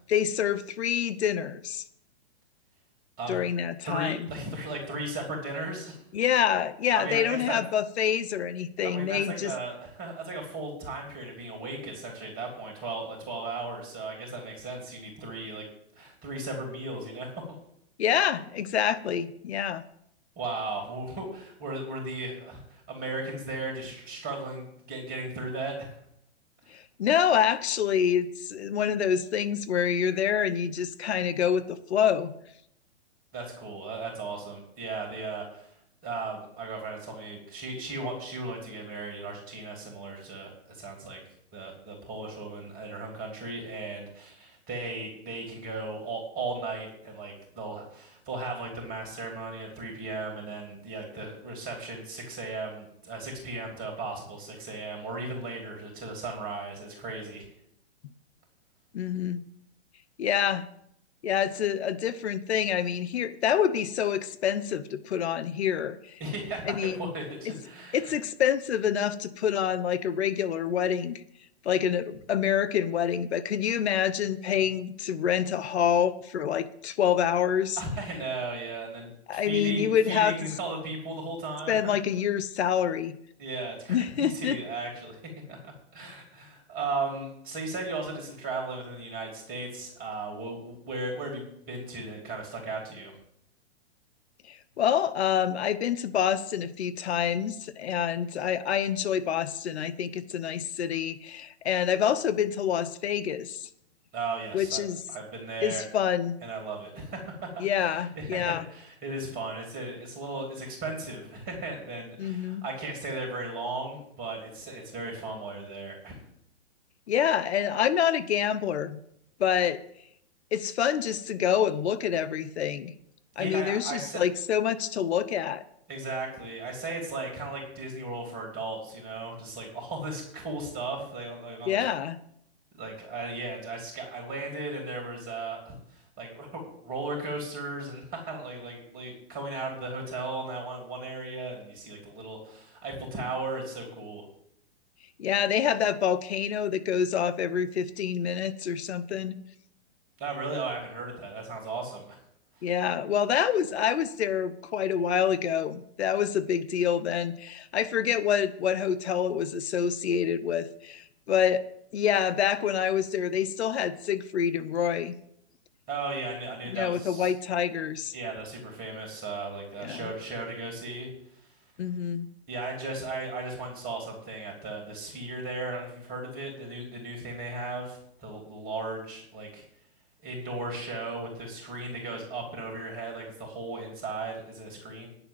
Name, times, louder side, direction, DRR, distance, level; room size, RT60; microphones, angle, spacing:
voice 1, 0.1-1.8 3.3-4.3 6.1-9.5 18.0-19.8 26.7-32.3 58.9-59.4 60.2-60.7 61.2-66.2 66.7-67.1 67.5-67.6 67.9-71.2 71.6-77.8 79.3-80.3 81.7-83.2 83.9-84.6 94.5-103.7 104.5-105.0 105.6-106.4 107.6-108.6 112.2-112.6 117.1-119.0 119.4-119.8 120.5-122.9 123.4-125.6 131.7-132.2 145.2-149.4 152.6-161.6 161.9-165.1 166.7-168.1 169.8-170.1 171.8-172.3, left 9 dB, 70° left, 14 dB, 0.8 m, -27 dB
voice 2, 3.8-6.0 6.9-7.6 8.8-15.7 15.9-17.6 20.4-26.0 26.6-26.8 33.3-35.7 36.0-41.2 41.5-57.5 66.2-68.2 77.8-79.1 79.5-81.7 83.4-85.2 85.5-93.1 104.1-104.8 105.1-105.8 106.4-116.2 123.4-124.2 125.9-131.9 132.8-144.3 150.2-152.2 152.6-152.7 165.9-167.3 168.1-171.5 172.5-179.6 180.2-185.1, right 2 dB, 25° right, 2 dB, 2.8 m, -36 dB
10.5 x 6.9 x 7.3 m, 0.74 s
hypercardioid pair, 125°, 34 cm